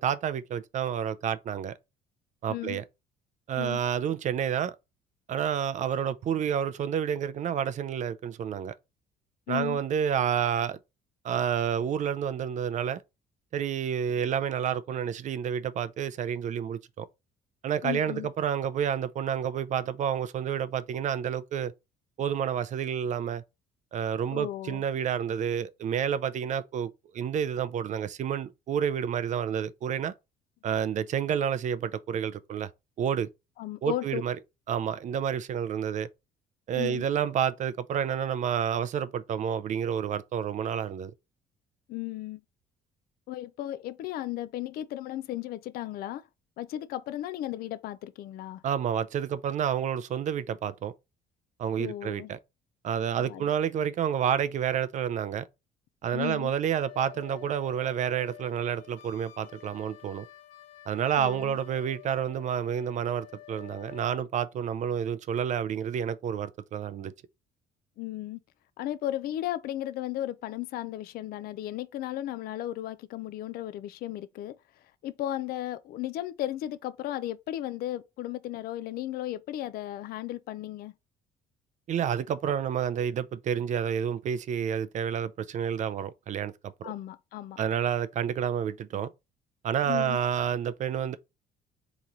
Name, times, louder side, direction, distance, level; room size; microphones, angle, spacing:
voice 1, 0.0-1.8 2.4-2.8 3.5-4.8 5.3-8.7 9.5-10.8 11.2-13.0 13.5-17.1 17.6-21.7 22.2-23.4 23.9-30.1 30.6-32.7 33.0-33.3 33.8-34.4 34.7-36.1 36.7-41.1 48.6-50.9 51.6-52.4 52.8-55.5 56.0-60.3 60.9-67.1 81.9-86.9 87.6-89.1 89.6-91.2, right 8 dB, 45° right, 0.4 m, -29 dB
voice 2, 2.5-2.8 3.6-3.8 9.5-9.8 17.8-18.3 24.3-24.8 33.6-34.2 36.8-37.1 41.9-42.4 43.3-46.2 46.6-48.6 51.8-52.3 53.2-53.5 56.1-56.5 61.2-61.6 68.0-68.4 68.8-74.6 75.0-80.9 86.8-87.6 89.8-90.2, left 14 dB, 65° left, 0.4 m, -35 dB
Wind instrument woodwind instrument, 56.8-64.2, left 13 dB, 90° left, 1.0 m, -49 dB
3.7 x 3.0 x 4.0 m
cardioid pair, 110°, 17 cm